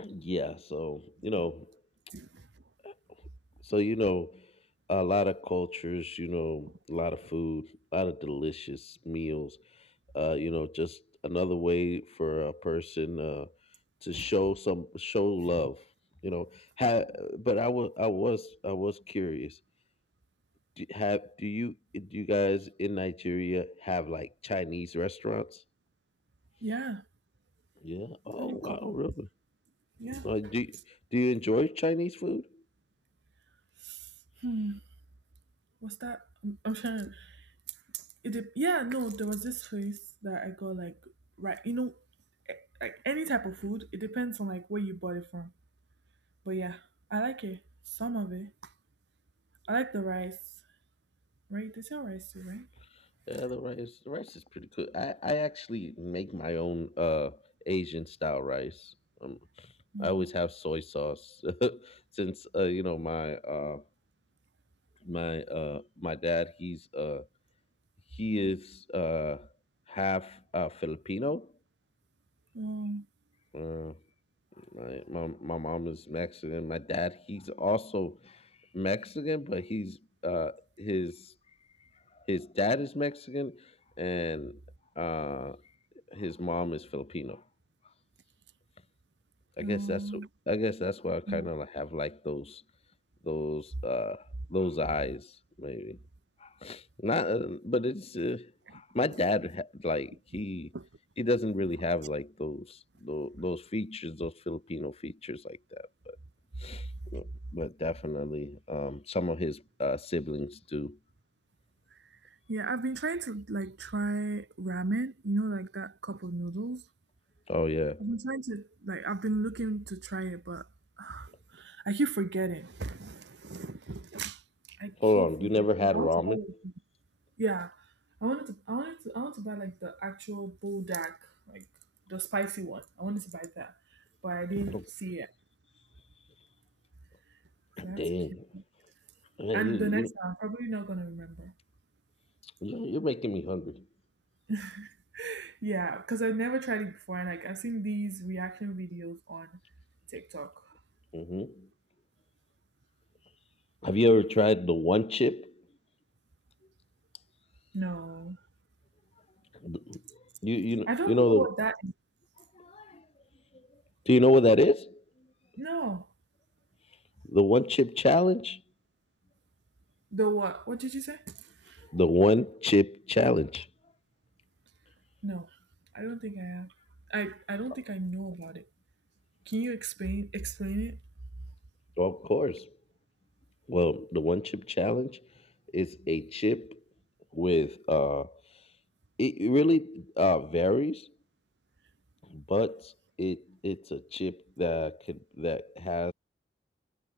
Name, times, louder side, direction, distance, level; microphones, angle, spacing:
voice 1, 0.0-1.7 2.8-2.9 3.6-4.5 4.9-13.5 14.0-15.9 16.2-19.6 20.8-25.6 27.8-29.3 30.2-32.5 52.8-57.4 57.7-58.9 59.2-63.8 65.0-67.3 68.1-69.5 69.9-71.5 73.5-74.0 74.7-81.3 82.3-84.6 85.0-85.6 86.1-87.4 89.6-90.2 90.5-92.6 93.2-96.0 96.4-100.7 101.2-106.2 106.6-107.3 107.5-111.0 117.5-118.0 125.0-126.4 134.7-134.8 135.7-135.8 136.1-136.5 137.8-138.5 139.4-140.1 142.4-143.8 151.1-151.7 153.8-155.5 157.1-157.2 159.6-160.0 160.4-161.5 162.6-163.0 164.0-165.0 166.8-167.0 167.3-168.6 171.9-173.7 182.0-182.7 183.7-186.8 187.3-188.8 189.2-191.1 192.3-196.1, left 1 dB, 35° left, 1.3 m, -30 dB
voice 2, 2.1-2.4 14.1-14.2 26.6-27.0 28.4-29.0 30.0-30.3 33.8-34.0 34.4-34.8 35.8-37.4 37.9-41.0 41.4-42.0 42.5-45.5 46.5-46.8 47.1-47.6 47.9-48.5 49.7-50.4 51.5-52.7 59.9-60.2 72.5-73.1 89.6-90.3 91.3-91.5 100.7-100.9 112.5-116.8 118.0-120.7 121.0-124.4 124.7-126.5 127.4-127.8 128.2-131.2 131.5-131.6 132.1-133.7 134.2-135.3 137.8-138.0 138.5-138.6 139.5-141.5 144.5-149.5 150.1-150.5 157.7-158.4 160.9-161.9 165.6-166.1 170.1-171.4 171.7-171.8 175.2-175.5 175.9-176.7 177.1-178.6 179.5-181.0, right 3 dB, 80° right, 1.1 m, -34 dB
head